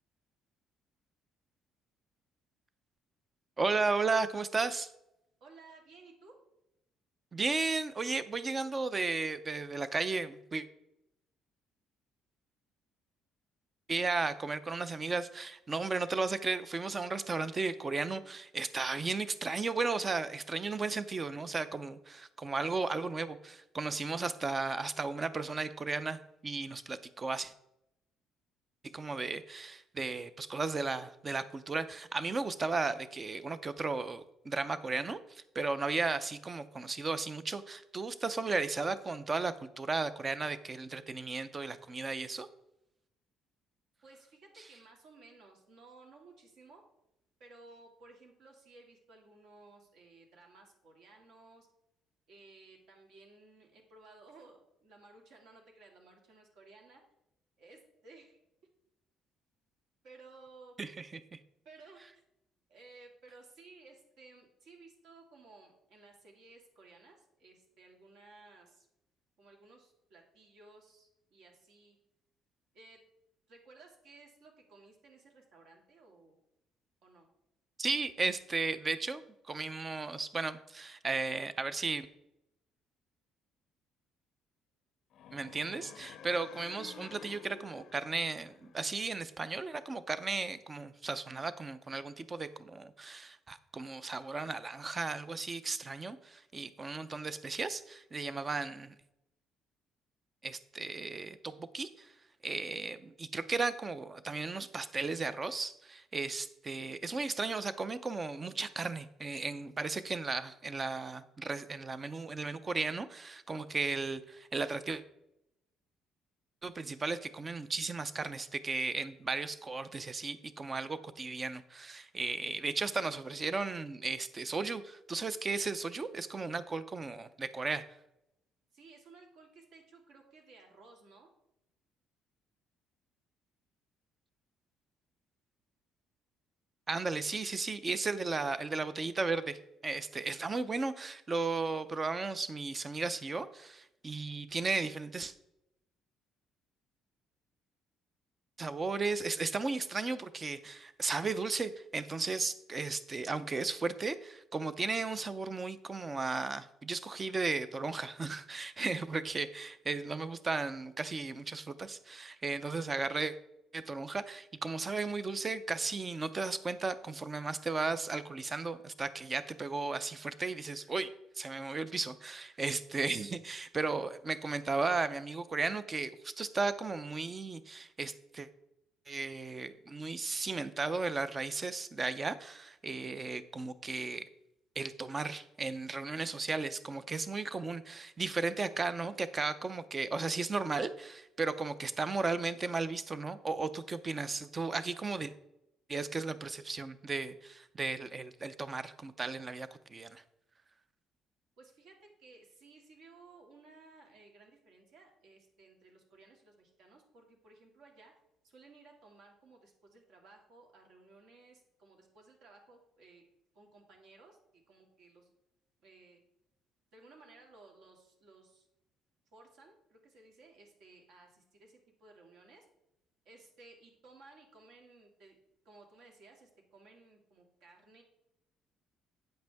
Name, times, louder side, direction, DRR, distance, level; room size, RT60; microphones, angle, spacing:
voice 1, 3.6-4.9 7.3-10.7 13.9-27.5 28.9-42.5 60.8-61.1 61.3-61.4 77.8-82.1 85.3-98.9 100.4-102.1 102.4-115.0 116.6-127.8 136.9-145.3 148.6-163.3 163.7-178.5 179.1-184.3 184.8-195.3 195.9-200.2, right 4 dB, 20° right, 13 dB, 0.5 m, -35 dB
voice 2, 5.4-6.4 44.0-46.8 47.4-51.7 52.3-57.0 57.6-58.4 60.0-60.8 61.6-62.2 62.7-68.9 69.4-72.0 72.7-73.0 73.5-76.4 77.0-77.3 128.7-131.3 201.6-208.1 208.4-213.2 213.5-215.3 215.8-216.2 216.9-218.7 219.3-222.7 223.3-225.4 225.6-228.0, right 3 dB, 60° right, 2 dB, 2.2 m, -58 dB
sound 1, 85.1-89.2, left 8 dB, 55° left, 0.5 m, -51 dB
9.0 x 7.8 x 3.5 m, 0.84 s
cardioid pair, 165°, 0 cm